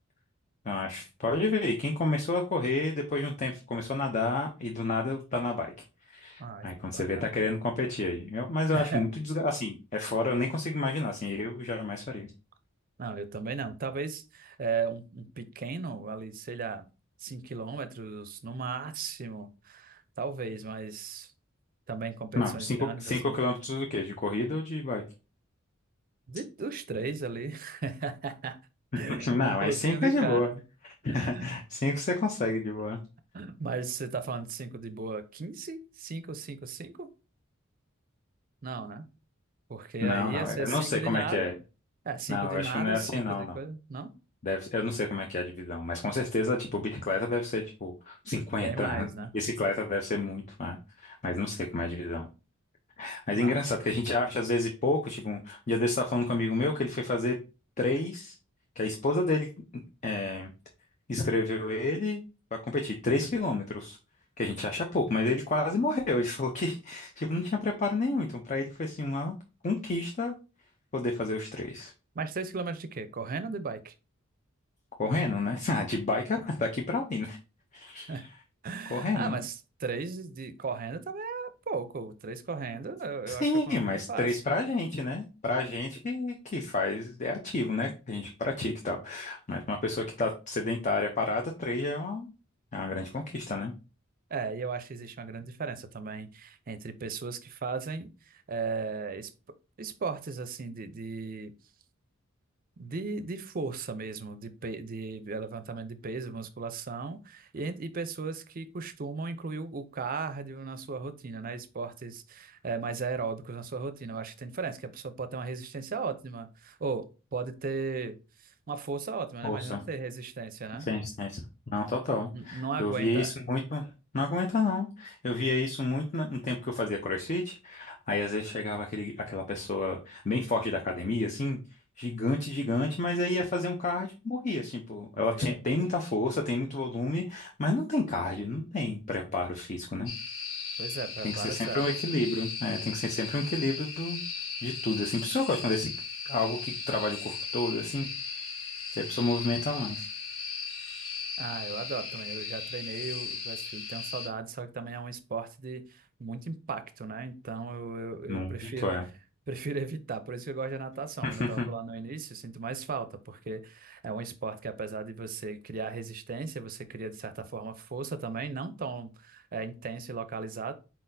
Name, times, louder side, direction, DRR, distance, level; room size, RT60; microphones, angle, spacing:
voice 1, 0.7-5.7 6.1-12.3 22.4-25.0 28.9-30.5 31.0-33.0 40.0-41.5 42.3-43.6 44.4-49.1 49.3-52.3 53.0-57.4 57.8-58.3 58.8-59.5 60.0-60.5 61.1-62.2 62.5-64.0 64.4-69.4 69.6-70.3 70.9-71.9 75.0-77.4 77.7-78.3 78.9-79.4 83.3-92.3 92.7-93.7 119.4-119.8 120.8-123.9 124.1-131.6 132.0-140.1 141.2-145.9 146.3-148.1 149.0-150.1 158.3-159.0 161.2-161.7, left 2 dB, 35° left, 3 dB, 0.6 m, -30 dB
voice 2, 6.4-7.3 8.7-9.0 13.0-16.8 17.2-21.3 21.9-23.4 26.3-28.6 28.9-30.6 31.1-31.6 33.3-37.1 38.6-39.1 39.7-41.5 42.0-44.1 48.5-49.3 53.4-53.5 72.1-73.9 78.1-78.3 78.6-84.4 94.3-99.3 99.8-101.5 102.8-118.2 118.4-120.9 122.3-123.3 135.2-135.7 140.8-141.9 151.4-158.9 159.5-170.7, right 4 dB, 45° right, 11 dB, 0.5 m, -36 dB
sound 1, 140.1-154.3, left 5 dB, 75° left, 1.0 m, -37 dB
4.4 x 4.1 x 2.6 m, 0.30 s
head